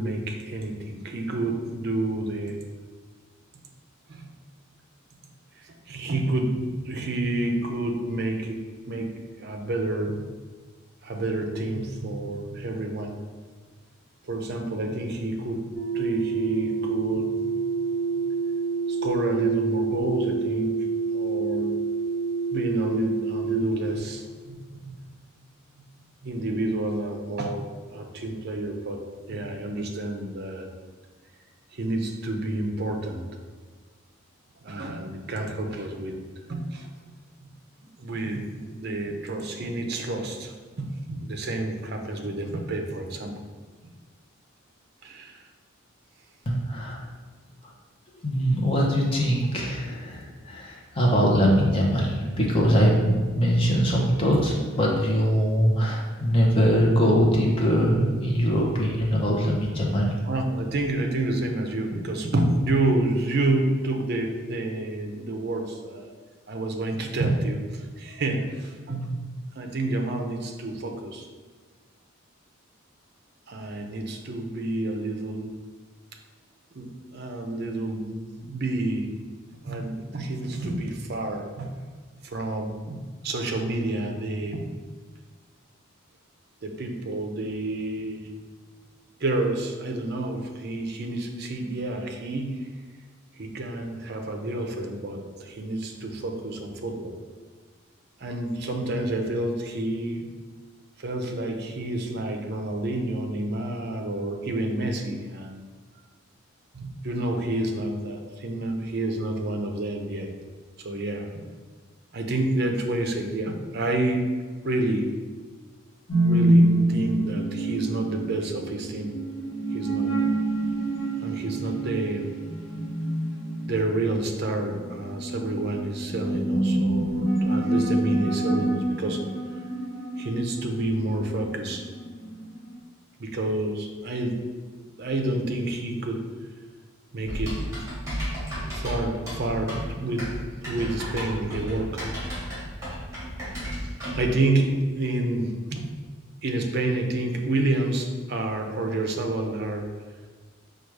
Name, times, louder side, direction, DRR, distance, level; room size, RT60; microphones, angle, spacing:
voice 1, 0.0-2.6 4.1-4.3 5.6-9.1 9.4-10.2 11.0-13.1 14.2-15.7 15.9-17.5 18.9-20.9 21.1-21.8 22.5-25.1 26.2-27.7 27.9-29.0 29.3-30.7 31.7-33.3 34.6-36.2 36.5-36.9 37.4-37.5 38.0-43.3 45.0-45.4 60.3-66.1 66.5-71.3 73.5-75.5 76.7-79.1 79.6-81.8 82.2-84.7 86.6-88.3 89.2-92.7 93.4-97.2 98.2-100.3 101.0-105.6 106.7-110.3 110.8-111.4 112.1-114.3 114.6-115.1 116.2-119.1 119.7-120.1 121.2-122.3 123.7-129.2 130.2-131.8 133.2-134.4 135.0-136.2 137.1-137.6 138.7-142.1 144.1-146.0 146.4-149.9, right 2 dB, 50° right, 3 dB, 0.5 m, -29 dB
sound 1, 15.7-24.0, right 5 dB, ahead, 1.0 m, -28 dB
voice 2, 46.5-47.0 47.6-47.7 48.2-60.1, equal, 25° left, -2 dB, 0.7 m, -22 dB
sound 2, 116.1-132.8, right 1 dB, 70° left, 0.9 m, -26 dB
Typing, 137.3-144.3, equal, 15° right, 1.5 m, -33 dB
4.8 x 2.3 x 4.6 m, 1.4 s
head